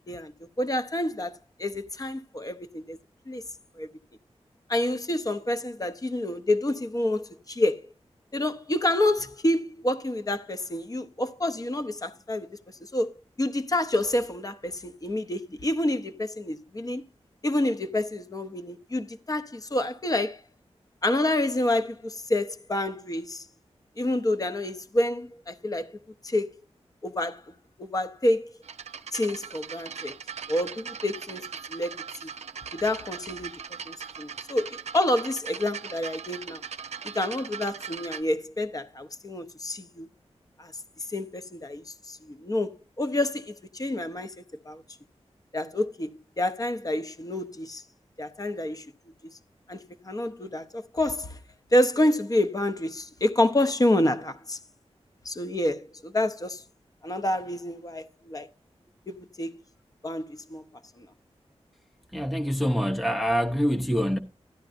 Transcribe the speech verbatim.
there and joke. But there are times that there's a time for everything, there's a place for everything. And you see some persons that you know they don't even want to care. They don't you cannot keep working with that person. You of course you will not be satisfied with this person. So you detach yourself from that person immediately, even if the person is willing, even if the person is not willing, you detach it. So I feel like another reason why people set boundaries, even though they are not, is when I feel like people take over overtake things for granted, or people take things with levity without considering the person's feelings. So all of this example that I gave now, you cannot do that to me and you expect that I will still want to see you as the same person that I used to see you. No, obviously it will change my mindset about you. That okay, there are times that you should know this, there are times that you should do this, and if you cannot do that, of course, there's going to be a boundaries, a compulsion on that. So yeah, so that's just another reason why I feel like people take boundaries more personal. Yeah, thank you so much. I, I agree with you on that.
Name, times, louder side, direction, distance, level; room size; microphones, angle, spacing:
voice 1, 0.6-3.0 3.3-3.4 3.8-3.9 4.7-7.9 8.3-12.5 12.8-17.0 17.4-20.4 21.0-23.4 24.0-26.6 27.0-27.4 27.8-28.5 29.1-30.1 30.5-32.3 32.7-36.6 37.0-40.1 40.6-40.7 41.1-44.3 44.7-44.8 45.5-47.8 48.2-48.9 49.2-49.3 49.7-51.4 51.7-54.6 55.2-56.6 57.0-58.5 59.1-59.6 60.0-60.6 61.0-61.1, left 1 dB, 35° left, 0.7 m, -28 dB
sound 1, 28.6-38.2, right 6 dB, 80° right, 0.5 m, -39 dB
voice 2, 62.1-64.2, equal, ahead, 0.6 m, -25 dB
13.0 x 10.5 x 2.5 m
wide cardioid pair, 90°, 11 cm